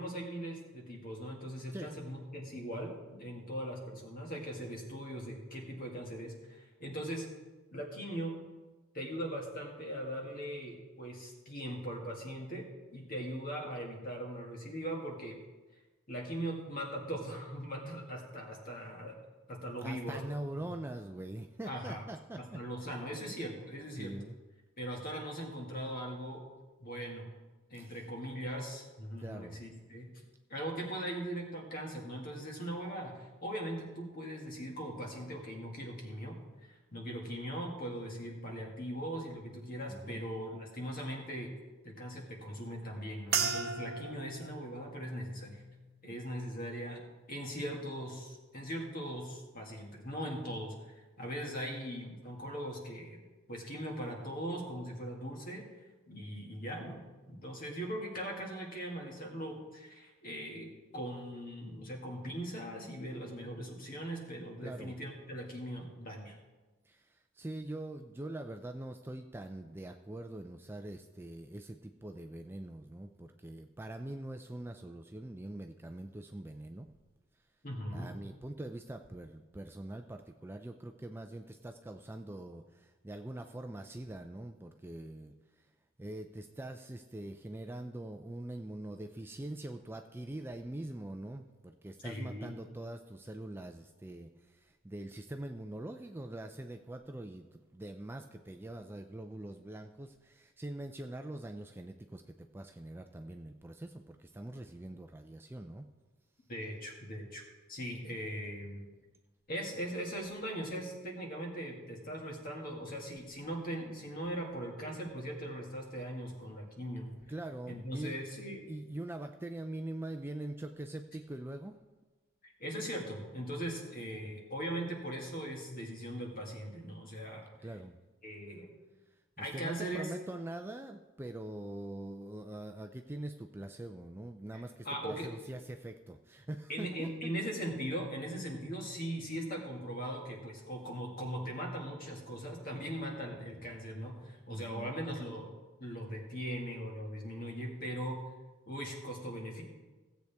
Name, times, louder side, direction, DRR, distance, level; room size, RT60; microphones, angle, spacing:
voice 1, 0.0-7.3 7.7-8.3 8.9-12.7 12.9-15.4 16.1-19.2 19.5-20.2 21.7-22.0 22.4-24.1 24.8-26.4 26.8-27.3 27.7-30.1 30.5-36.4 36.6-41.5 41.8-45.6 46.0-47.0 47.3-55.7 56.1-66.4 77.6-78.1 92.0-92.5 106.5-107.4 107.7-108.8 109.5-117.1 117.7-118.6 122.4-127.5 128.2-128.7 129.4-130.1 134.8-135.3 136.7-145.5 145.8-148.2 148.7-149.6, equal, 45° left, 0 dB, 2.1 m, -40 dB
voice 2, 19.8-22.9 23.9-24.4 27.7-28.1 29.2-29.6 39.9-40.3 64.6-65.0 66.8-76.9 77.9-85.7 86.0-105.9 117.1-118.2 118.7-121.8 124.2-124.4 127.6-128.0 129.4-137.3 138.6-138.8 143.5-143.6 144.5-144.9, right 1 dB, 10° right, 5 dB, 0.4 m, -43 dB
Brass Bowl, 43.3-47.9 48.2-48.8 49.4-49.7, right 6 dB, 50° right, 1.1 m, -39 dB
16.5 x 8.0 x 3.5 m, 1.2 s
head